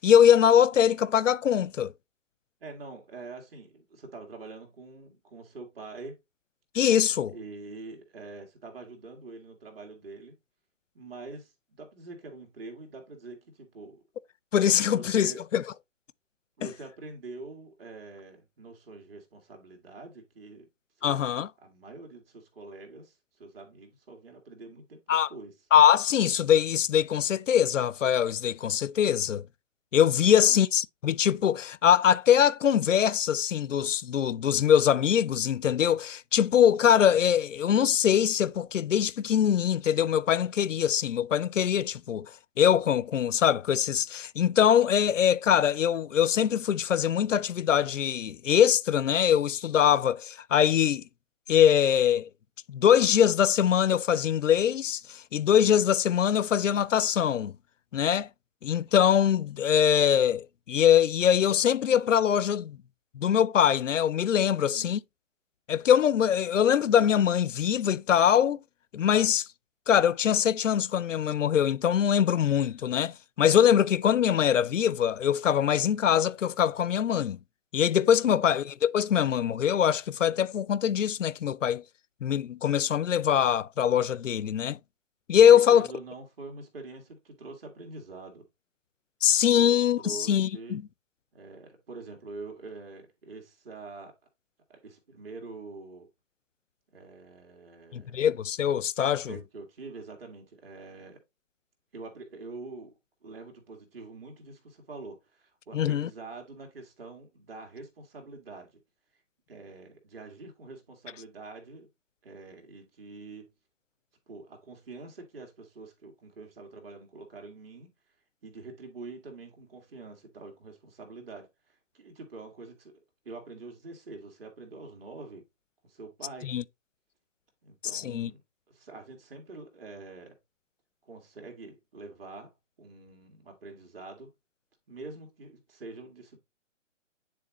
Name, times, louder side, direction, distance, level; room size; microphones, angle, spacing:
voice 1, 0.0-1.9 6.7-7.3 14.5-15.6 16.6-16.7 21.0-21.5 25.1-25.3 25.7-29.4 29.9-42.3 42.6-51.0 51.5-52.3 52.7-57.5 57.9-58.3 58.6-62.8 63.1-65.0 65.7-68.6 68.9-69.5 69.9-77.4 77.7-81.8 82.2-84.8 85.3-85.9 89.2-90.8 97.9-99.4 105.7-106.1 126.4-126.6 127.9-128.3, left 9 dB, 75° left, 0.5 m, -23 dB
voice 2, 2.6-6.2 7.3-10.4 10.9-14.0 14.9-15.4 16.6-20.7 21.0-21.3 21.6-25.5 30.2-30.6 64.6-65.0 78.2-78.5 85.5-88.4 90.0-90.8 91.3-94.2 94.7-96.1 96.9-98.2 99.1-101.2 101.9-103.0 103.2-108.8 109.5-111.9 112.2-113.5 114.3-117.9 118.4-125.4 125.8-126.5 127.6-128.4 128.7-130.4 131.0-134.3 134.9-136.4, right 3 dB, 50° right, 1.9 m, -45 dB
9.5 x 3.7 x 2.9 m
figure-of-eight pair, 140°, 38 cm